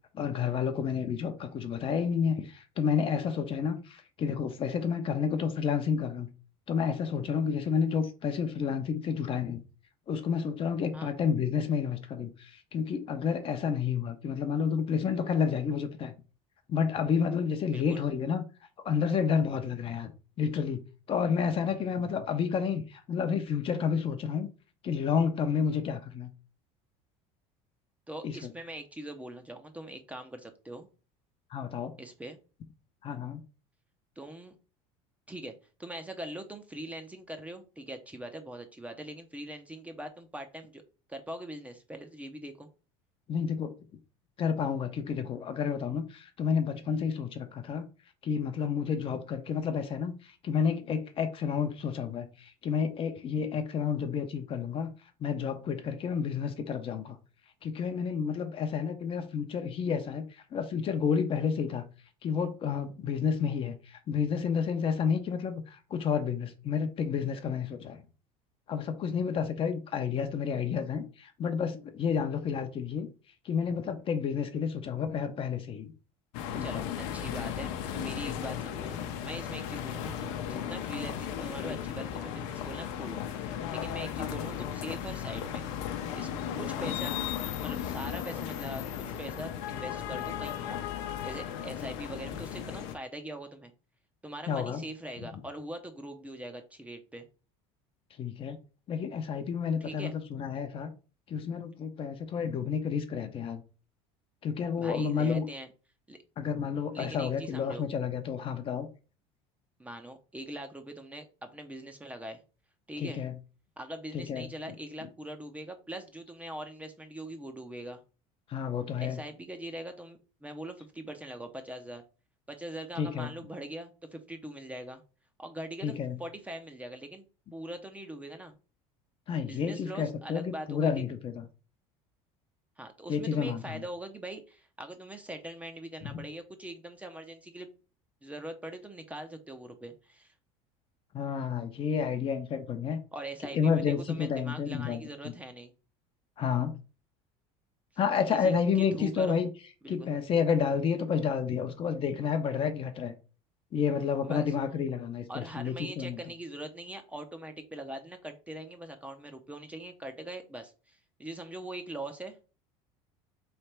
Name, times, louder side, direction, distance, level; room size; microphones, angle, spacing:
voice 1, 0.1-6.3 6.7-9.6 10.1-16.1 16.7-18.4 18.8-20.1 20.4-20.8 21.1-24.5 24.8-26.3 28.2-28.3 31.5-31.9 33.0-33.4 43.3-43.7 44.4-47.8 48.2-54.9 55.2-57.2 57.6-60.2 60.5-61.8 62.2-68.0 68.7-73.1 73.4-75.9 76.5-76.8 86.5-86.9 94.5-94.8 98.2-98.6 98.9-100.9 101.3-103.6 104.4-105.4 106.4-108.9 113.0-113.4 114.1-114.5 118.5-119.2 123.0-123.3 125.8-126.2 129.3-131.5 133.1-133.8 136.0-136.2 141.1-143.0 143.5-145.3 146.4-146.7 148.0-149.5 149.9-153.1 153.7-156.2, left 7 dB, 35° left, 0.7 m, -30 dB
voice 2, 17.7-18.0 28.1-30.9 32.0-32.4 34.2-34.6 35.3-35.5 35.8-40.8 41.1-42.7 76.6-85.7 86.1-86.3 86.6-87.2 87.6-93.7 94.2-97.3 99.8-100.1 104.8-105.7 106.1-106.2 106.9-107.8 109.8-112.4 112.9-113.2 113.8-118.0 119.0-122.0 122.5-125.0 125.4-127.2 127.5-128.5 129.4-131.0 132.8-137.7 138.2-140.3 143.1-145.7 148.3-149.4 149.8-150.1 154.2-154.4 155.3-162.4, right 1 dB, 10° right, 0.7 m, -42 dB
sound 1, 76.3-93.0, left 9 dB, 75° left, 0.7 m, -36 dB
3.3 x 3.1 x 4.4 m
supercardioid pair, 120°, 15 cm